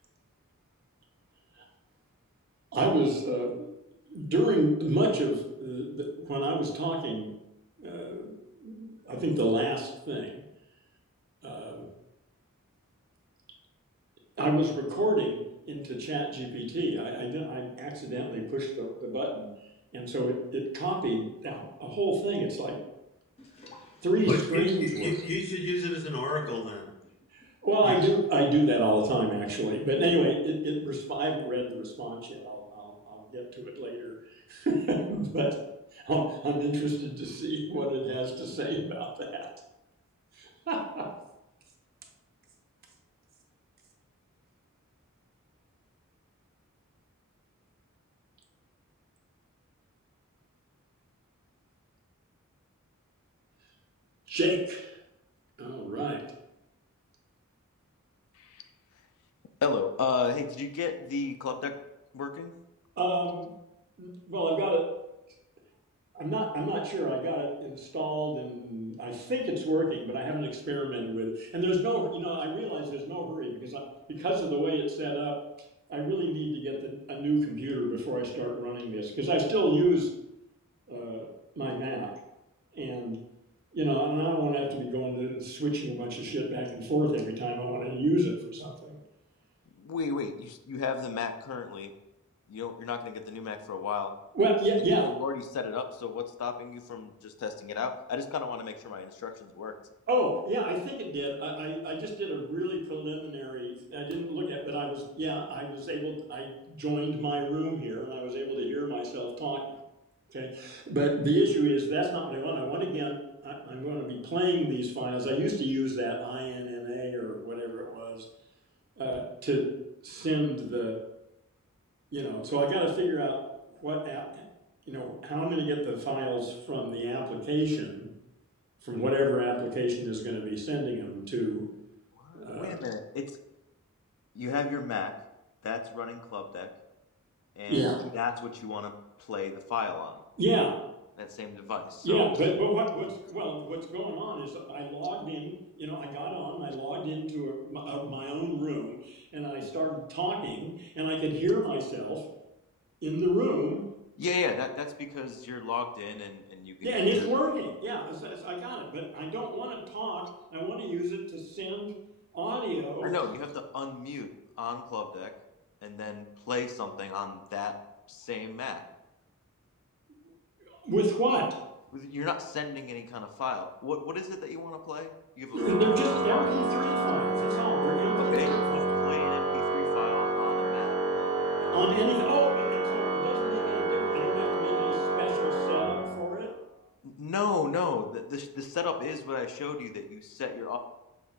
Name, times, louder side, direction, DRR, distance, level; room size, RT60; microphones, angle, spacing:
voice 1, 2.7-3.7 4.1-7.3 7.8-10.3 11.4-11.9 14.4-19.5 19.9-22.8 24.0-25.1 27.6-34.1 34.5-35.5 35.9-39.1 39.3-39.5 40.4-41.1 54.3-54.9 55.6-56.2 63.0-63.5 64.0-64.8 66.1-73.8 74.1-75.3 75.9-80.1 80.9-81.3 81.6-82.1 82.7-83.2 83.7-89.0 94.3-95.1 100.1-109.6 110.3-113.2 113.4-118.2 119.0-119.6 120.0-121.0 122.1-123.4 123.7-124.4 124.9-128.1 128.8-131.6 132.3-132.8 137.7-138.0 140.4-140.7 142.0-152.2 153.0-153.8 156.8-160.2 160.5-161.9 162.3-163.1 170.8-171.4 175.5-178.8 181.6-186.5, right 1 dB, 45° right, 1 dB, 0.6 m, -30 dB
voice 2, 23.4-26.9 27.8-28.0, left 2 dB, 30° left, 1 dB, 0.5 m, -32 dB
voice 3, 59.6-61.7 62.1-62.5 89.8-91.9 92.5-94.1 95.0-99.7 132.2-133.4 134.3-135.1 135.6-136.7 137.6-138.9 139.2-140.2 141.2-142.3 143.0-143.1 154.2-157.3 163.0-164.3 164.6-165.3 165.8-167.7 168.1-168.8 171.9-175.6 176.3-176.6 178.2-181.3 181.6-181.8 187.0-190.8, left 5 dB, 85° left, 8 dB, 0.4 m, -34 dB
Organ, 175.6-186.5, right 2 dB, 70° right, 1.1 m, -28 dB
5.3 x 2.1 x 2.4 m, 0.90 s
head